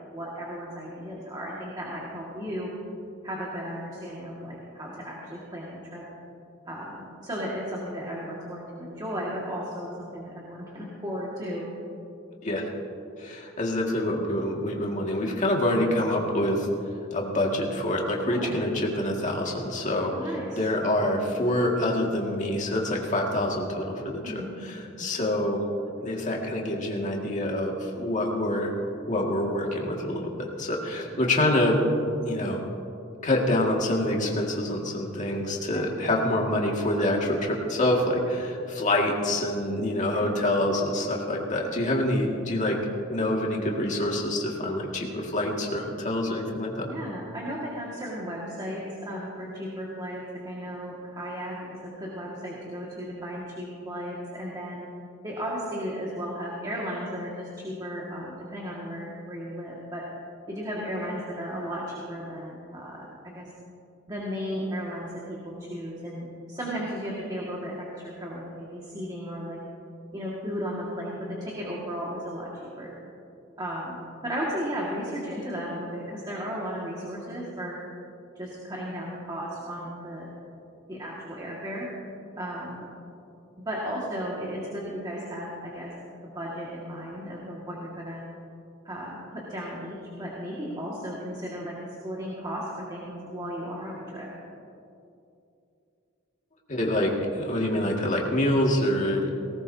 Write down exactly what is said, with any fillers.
what everyone's ideas are. I think that might help you have a better understanding of like how to actually plan the trip, um, so that it's something that everyone's going to enjoy, but also something that everyone can afford too. Yeah, that's definitely what we we've been wanting. We've kind of already come up with a budget for it. Like we're each gonna chip in a thousand. So Nice. there are four other than me, so it's like five thousand total for the trip. So if that kind of gives you an idea of what we're what we're working with a little bit. So we're trying to, you know, cut down on some of the expenses on some things to have more money for the actual trip itself, like flights and you know hotels and stuff like that. Do you have any? Do you like know of any good resources to find like cheaper flights or hotels or anything like that? Yeah, I know they have certain websites um, for cheaper flights. Like I know Kayak is a good website to go to to find cheap flights, and then they obviously as well have airlines that are just cheaper, um, depending on where where you live. But they do have airlines that are a lot cheaper than, uh, I guess, the main airlines that people choose. And sometimes you do have to pay a little bit extra for like maybe seating or like you know food on the plane, but the ticket overall is a lot cheaper. Um, but I would say, yeah, research into that a little bit because there are a lot of resources for just cutting down the cost on the the actual airfare. Um, but also, it, it's good that you guys have, I guess, a budget in mind of, of what you're gonna uh, put down each. But maybe also consider like splitting costs for things while you are on the trip. It like what do you mean like that? Like meals or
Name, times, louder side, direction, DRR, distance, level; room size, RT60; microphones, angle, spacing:
voice 1, 0.1-2.7 3.2-6.1 6.7-11.7 18.3-18.6 20.1-20.6 24.2-24.5 31.3-31.4 35.7-35.9 40.1-40.3 46.8-54.8 55.2-60.0 60.5-63.5 64.1-69.6 70.1-72.9 73.6-77.8 78.4-80.3 80.9-81.9 82.4-82.9 83.7-85.9 86.2-88.2 88.8-91.8 92.0-94.3, equal, 20° right, -5 dB, 1.9 m, -35 dB
voice 2, 13.2-16.7 17.1-20.1 20.6-25.6 26.0-28.7 29.1-31.9 32.2-32.6 33.2-42.8 43.1-46.9 96.7-99.3, left 1 dB, 40° left, -1 dB, 2.0 m, -26 dB
18.5 x 18.0 x 2.8 m, 2.7 s
head